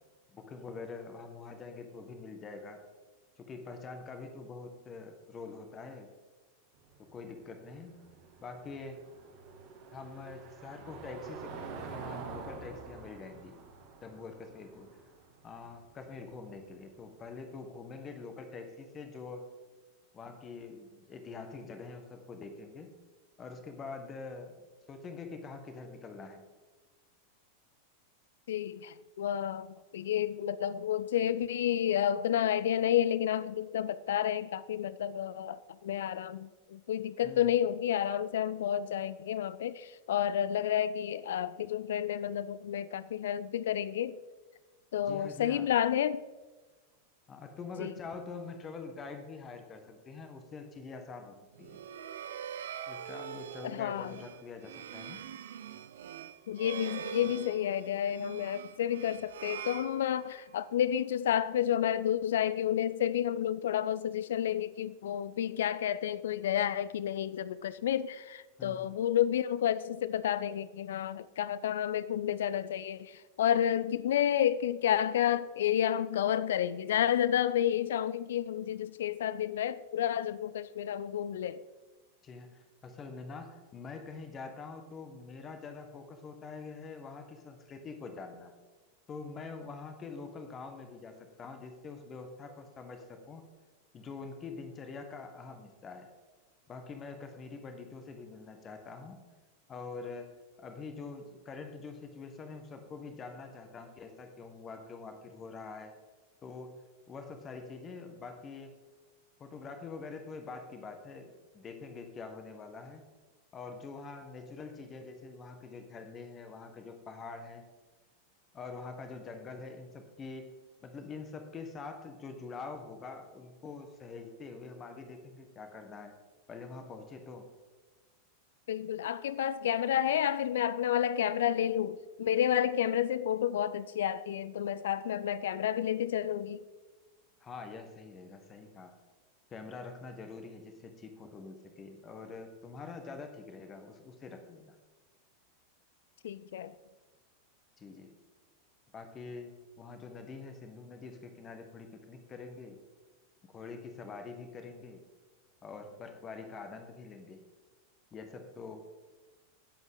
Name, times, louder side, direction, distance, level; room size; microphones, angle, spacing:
voice 1, 0.3-2.8 3.4-6.1 7.0-8.0 8.4-9.0 9.9-13.6 14.0-15.0 15.4-19.5 20.1-23.0 23.4-24.6 24.9-26.4 37.2-37.4 45.0-45.7 47.3-51.8 52.9-55.2 68.6-68.9 82.2-88.6 89.1-93.4 93.9-96.1 96.7-99.3 99.7-100.3 100.6-105.9 106.4-106.8 107.1-108.7 109.4-113.0 113.5-117.6 118.5-120.5 120.8-126.1 126.5-127.5 137.4-139.0 139.5-144.8 147.8-148.1 148.9-152.8 153.4-155.0 155.6-157.4 158.1-158.8, left 4 dB, 25° left, 1.5 m, -45 dB
Car passing by / Engine, 6.7-17.4, right 5 dB, 45° right, 2.1 m, -48 dB
voice 2, 28.5-44.2 44.9-46.3 47.8-47.9 53.6-54.1 56.5-81.6 128.7-136.6 146.2-146.7, left 10 dB, 60° left, 0.4 m, -30 dB
sound 1, 51.5-60.6, right 8 dB, 60° right, 0.5 m, -43 dB
18.0 x 8.0 x 3.8 m
figure-of-eight pair, 90°, 0 cm